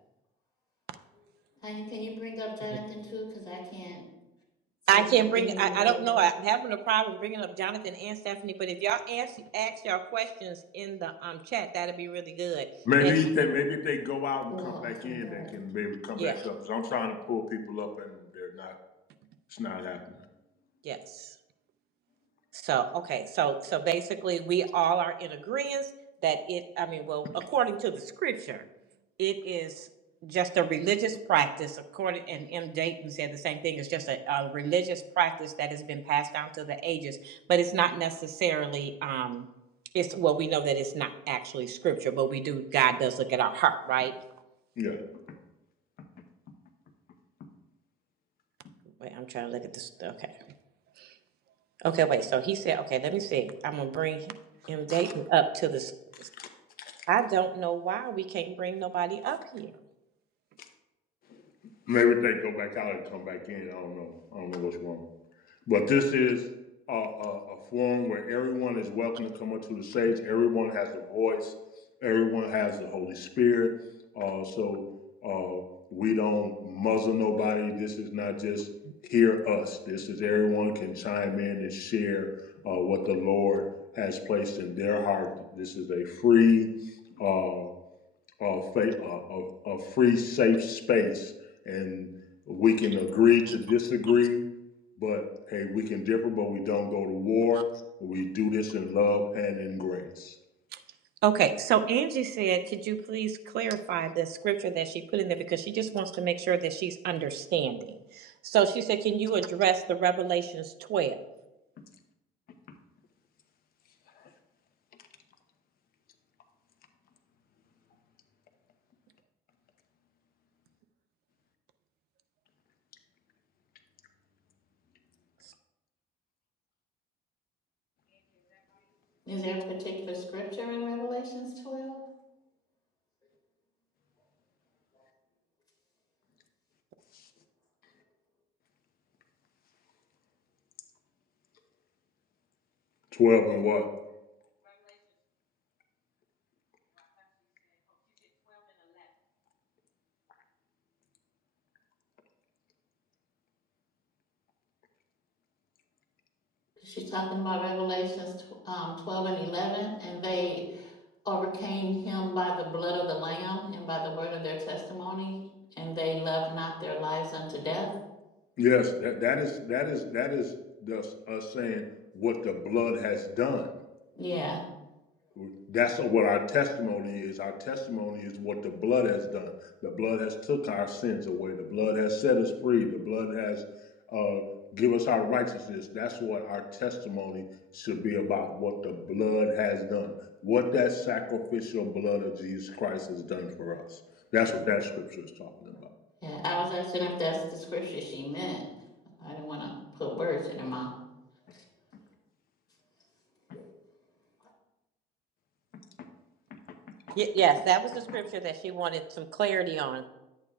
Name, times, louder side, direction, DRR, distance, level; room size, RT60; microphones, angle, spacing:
voice 1, 1.6-4.1 4.9-5.1 5.3-6.1 14.5-15.5 129.3-132.0 156.8-160.9 161.2-165.4 165.7-167.9 174.1-174.6 193.7-193.8 196.2-198.6 199.2-200.9 201.5-201.6 203.5-203.6, left 1 dB, 25° left, -4 dB, 3.4 m, -34 dB
voice 2, 4.9-12.7 13.0-13.1 16.2-16.4 20.8-21.3 22.6-25.9 26.2-28.6 29.2-29.9 30.2-39.5 39.9-44.1 49.0-50.3 51.0-51.1 51.8-54.3 54.7-55.9 56.2-56.3 57.1-59.7 101.2-111.2 207.1-210.1, right 9 dB, 70° right, 11 dB, 0.6 m, -28 dB
voice 3, 12.8-18.7 19.5-20.0 44.8-45.0 54.9-55.0 56.4-56.5 56.8-56.9 61.9-65.0 65.7-66.4 66.9-71.5 72.0-73.7 74.2-74.8 75.2-75.6 75.9-78.7 79.1-82.3 82.6-83.6 83.9-86.9 87.2-87.7 88.4-91.3 91.7-92.1 92.5-94.4 95.0-97.7 98.0-100.3 143.1-143.8 168.6-170.5 170.8-171.8 172.1-173.7 175.4-179.5 179.8-183.6 184.1-184.4 184.7-187.4 187.7-190.1 190.4-194.0 194.3-195.9, left 6 dB, 60° left, 7 dB, 1.0 m, -28 dB
10.5 x 8.6 x 2.4 m, 0.94 s
cardioid pair, 110°, 17 cm